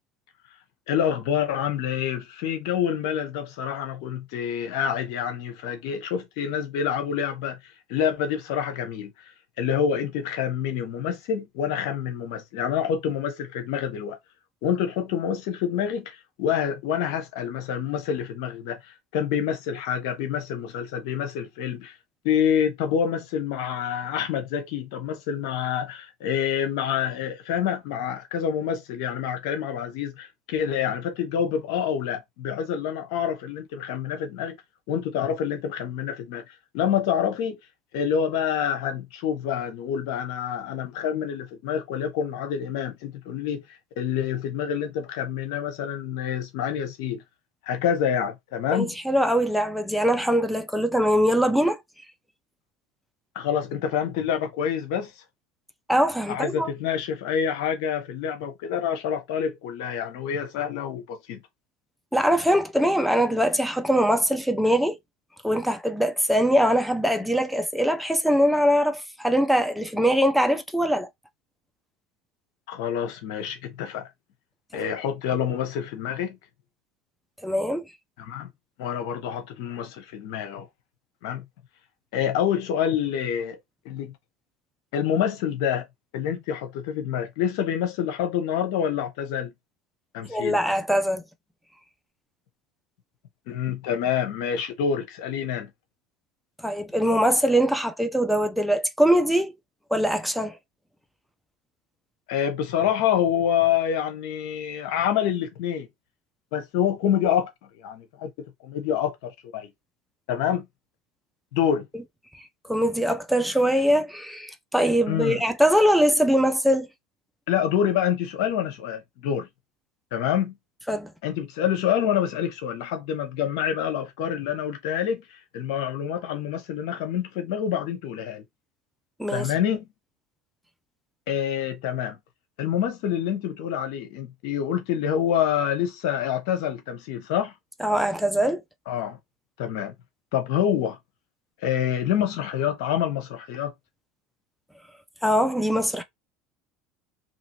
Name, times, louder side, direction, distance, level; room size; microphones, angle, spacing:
voice 1, 0.9-7.6 7.9-14.2 14.6-21.9 22.2-34.6 34.9-37.6 37.9-43.6 44.0-47.2 47.7-48.9 53.3-55.1 56.3-61.4 72.7-74.1 74.7-76.4 78.2-78.5 78.8-80.7 81.2-81.4 82.1-83.6 83.8-84.1 84.9-85.8 86.1-89.5 90.1-90.6 93.5-95.7 102.3-105.9 106.5-109.7 110.3-110.6 111.5-111.9 115.1-115.4 117.5-119.5 120.1-120.6 121.2-128.4 129.3-129.9 131.3-132.2 132.6-137.5 138.9-139.2 139.6-139.9 140.3-141.0 141.6-143.7, left 9 dB, 75° left, 0.9 m, -27 dB
voice 2, 48.7-51.8 55.9-56.7 62.1-65.0 65.4-71.1 77.4-77.8 90.3-91.2 96.6-99.5 99.9-100.6 112.7-116.9 120.9-121.1 129.2-129.5 137.8-138.6 145.2-146.0, equal, ahead, 0.8 m, -22 dB
2.9 x 2.6 x 2.9 m
hypercardioid pair, 85°, 3 cm